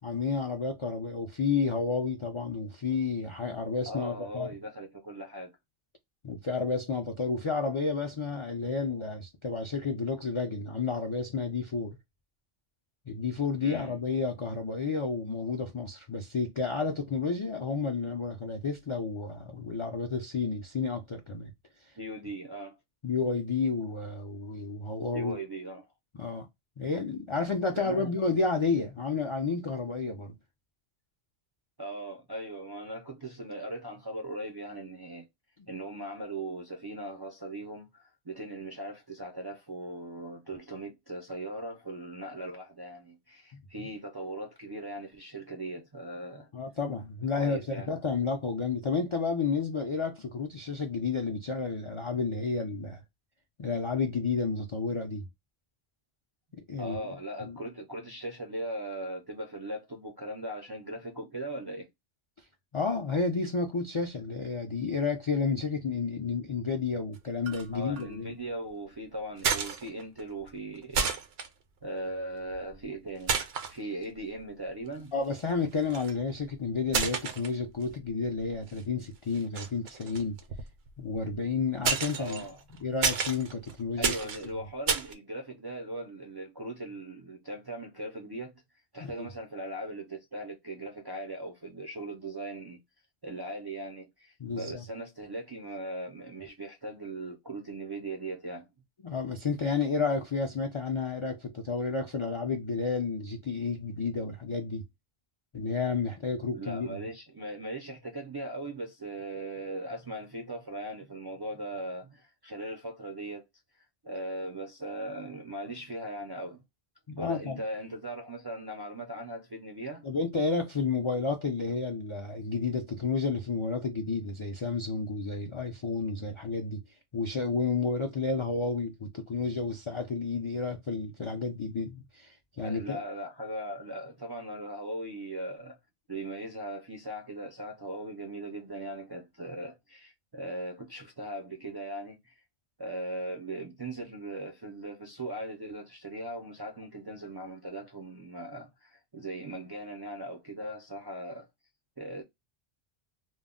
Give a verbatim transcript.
عاملين عربيات كهربائية، وفي هواوي طبعا، وفي ح- عربية اسمها اه، افاتار، هواوي دخلت في كل حاجة. وفي عربية اسمها افاتار، وفي عربية بقى اسمها اللي هي ال- تبع شركة فولكس فاجن، عاملة عربية اسمها دي فور. الدي فور دي امم. عربية كهربائية وموجودة في مصر، بس كأعلى تكنولوجيا هم اللي أنا بقول لك عليها تسلا و- والعربيات الصيني الصيني أكتر كمان. دي ودي اه. بي واي دي و- و- دي وهواوي. واي دي اه. اه، هي عارف انت في عربيات بي تمام. واي دي عادية عاملة عاملين كهربائية برضه. اه ايوه، ما انا كنت س- قريت عن خبر قريب يعني ان ان هم عملوا سفينه خاصه بيهم، بتنقل مش عارف تسعة آلاف وتلتمية سياره في النقله الواحده يعني. في تطورات كبيره يعني في الشركه ديت ف اه طبعا، لا هي كويس يعني. شركات عملاقة وجامدة. طب انت بقى بالنسبة ايه رأيك في كروت الشاشة الجديدة اللي بتشغل الألعاب اللي هي ال- الألعاب الجديدة المتطورة دي؟ ال... اه لا، كروت كروت الشاشه اللي هي بتبقى في اللابتوب والكلام ده علشان الجرافيك وكده ولا ايه؟ اه، هي دي اسمها كروت شاشة اللي هي دي، ايه رأيك فيها من شركة إن- إن- انفيديا والكلام ده اه الجديدة اللي هي؟ الانفيديا، وفي طبعا وفي انتل، وفي آه في ايه تاني، في اي دي ام تقريبا. اه بس احنا بنتكلم على اللي هي شركة انفيديا اللي هي تكنولوجيا الكروت الجديدة اللي هي ثلاثين ستين و30 تسعين و40، عارف انت ال- اه ايه رأيك فيهم كتكنولوجيا ايوه، اللي هو وكده؟ حوار ال- الجرافيك ده، اللي هو ال- ال- الكروت اللي بتاع- بتعمل الجرافيك ديت، تحتاجها مثلا في الالعاب اللي بتستهلك جرافيك عالي، او في شغل الديزاين العالي يعني. ب- بس بالظبط. انا استهلاكي ما م- مش بيحتاج الكروت النفيديا ديت يعني. اه بس انت يعني ايه رأيك فيها؟ سمعت عنها؟ ايه رأيك في التطور؟ ايه رأيك في الالعاب اللي هي الجي تي اي الجديدة والحاجات دي اللي هي محتاجة كروت لا كبيرة؟ ماليش ما- ماليش احتكاك بيها قوي، بس آه، اسمع ان في طفرة يعني في الموضوع ده خلال الفترة ديت. آه، بس آه، ماليش فيها يعني قوي. اه ولا انت طب. انت تعرف مثلا معلومات عنها تفيدني بيها؟ طب انت ايه رأيك في الموبايلات اللي هي ال- الجديدة، التكنولوجيا اللي في الموبايلات الجديدة زي سامسونج وزي الايفون وزي الحاجات دي، وش- والموبايلات اللي هي الهواوي والتكنولوجيا والساعات الايد، ايه رأيك في ال- في الحاجات دي ب- يعني ب- لا لا حاجة، لا طبعا الهواوي آه، بيميزها في ساعة كده، ساعة هواوي جميلة جدا يعني. كانت آه، آه، كنت شفتها قبل كده يعني. آه، ب- بتنزل في ال- في السوق عادي، تقدر تشتريها، وساعات ممكن تنزل مع منتجاتهم آه، زي مجانا يعني أو كده الصراحة. آه،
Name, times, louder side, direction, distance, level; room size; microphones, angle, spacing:
voice 1, 0.0-4.5 6.2-12.0 13.1-21.5 23.0-25.4 26.1-26.5 26.8-30.3 43.5-43.9 46.5-53.0 53.6-55.3 56.7-57.0 57.4-57.6 62.7-68.3 75.1-80.4 81.0-82.5 82.8-84.1 84.4-84.6 89.0-89.3 94.4-94.8 99.0-104.8 105.5-107.0 117.1-117.6 120.0-126.8 127.1-133.0, left 4 dB, 50° left, 0.3 m, -31 dB
voice 2, 3.9-5.5 13.6-14.0 22.0-22.8 25.1-25.9 27.7-28.1 31.8-35.3 35.7-46.5 47.3-47.9 56.8-61.9 67.7-71.1 71.8-73.4 73.7-75.1 82.2-82.6 84.0-88.5 88.9-92.8 93.2-98.7 106.5-113.4 114.0-116.6 117.2-120.1 132.6-135.8 136.1-142.3 142.8-151.5 152.0-152.2, right 1 dB, 35° right, 0.4 m, -39 dB
sound 1, 67.5-67.7 68.0-68.3 69.4-70.2 70.5-70.6 70.9-71.5 72.5-72.8 73.3-73.8 74.4-74.5 75.7-76.2 76.9-78.1 78.4-78.8 79.3-81.3 81.8-85.1, right 6 dB, 75° right, 0.8 m, -31 dB
2.2 x 2.0 x 3.5 m
omnidirectional pair, 1.1 m